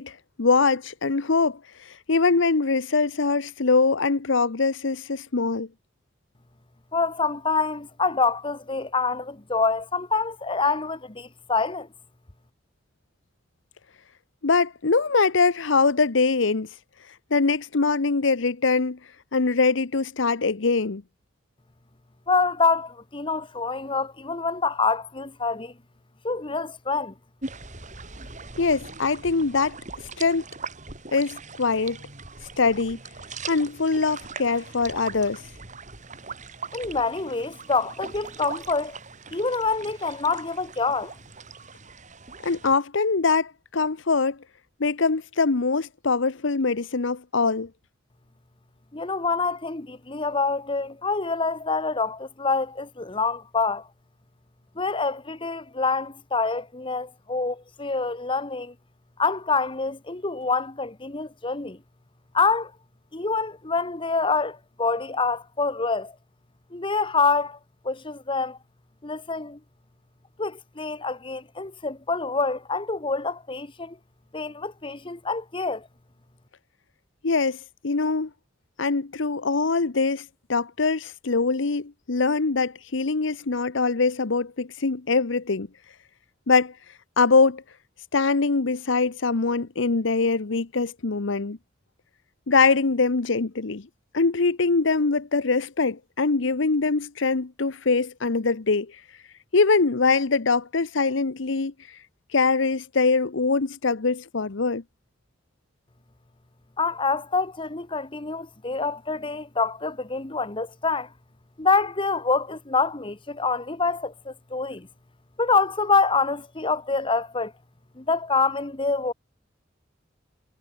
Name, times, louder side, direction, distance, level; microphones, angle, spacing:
voice 1, 0.0-5.7 14.4-16.7 17.3-19.0 19.3-21.0 28.6-29.8 30.2-30.4 31.1-32.0 32.6-33.0 33.5-35.4 42.4-44.4 44.8-47.7 77.2-77.6 77.8-78.3 78.8-85.7 86.5-86.7 87.2-87.6 88.1-91.6 92.5-93.8 94.1-98.9 99.5-102.0 102.3-104.8, left 4 dB, 75° left, 0.9 m, -23 dB
voice 2, 6.9-11.9 22.3-25.7 26.2-27.1 36.7-39.0 39.3-41.1 48.9-53.9 54.8-58.7 59.2-61.8 62.3-62.7 63.1-66.1 66.7-67.6 67.8-68.6 69.0-69.6 70.4-74.0 74.3-75.9 106.8-111.1 111.6-114.9 115.4-117.5 118.0-119.1, left 4 dB, 25° left, 1.1 m, -26 dB
sound 1, 27.4-42.7, right 4 dB, 40° right, 6.9 m, -40 dB
head